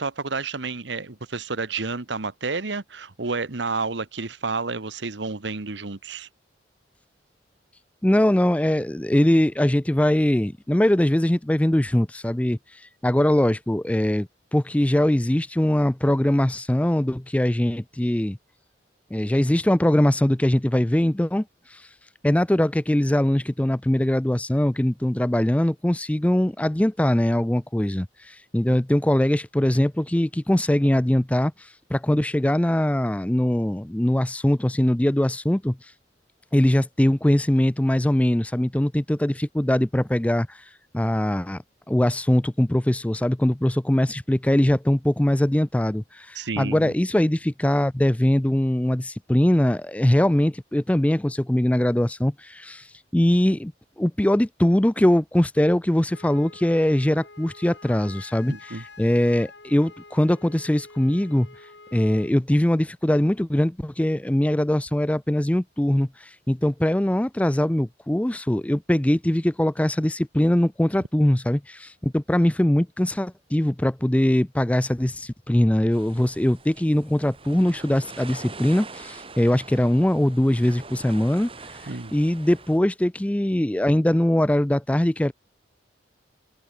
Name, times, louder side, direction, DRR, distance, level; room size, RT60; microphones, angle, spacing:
voice 1, 0.0-6.3 46.3-46.9 58.5-58.8 81.9-82.1, right 4 dB, 80° right, 1.3 m, -30 dB
voice 2, 8.0-12.6 13.0-18.4 19.1-21.4 21.7-21.8 22.2-35.8 36.5-40.6 40.9-41.6 41.9-52.9 53.1-61.5 61.9-81.5 82.1-85.3, left 1 dB, 5° left, 0.4 m, -22 dB
Wind instrument woodwind instrument, 56.1-62.4, left 3 dB, 70° left, 5.5 m, -47 dB
sound 1, 75.9-82.8, right 3 dB, 30° right, 4.3 m, -43 dB
open air
head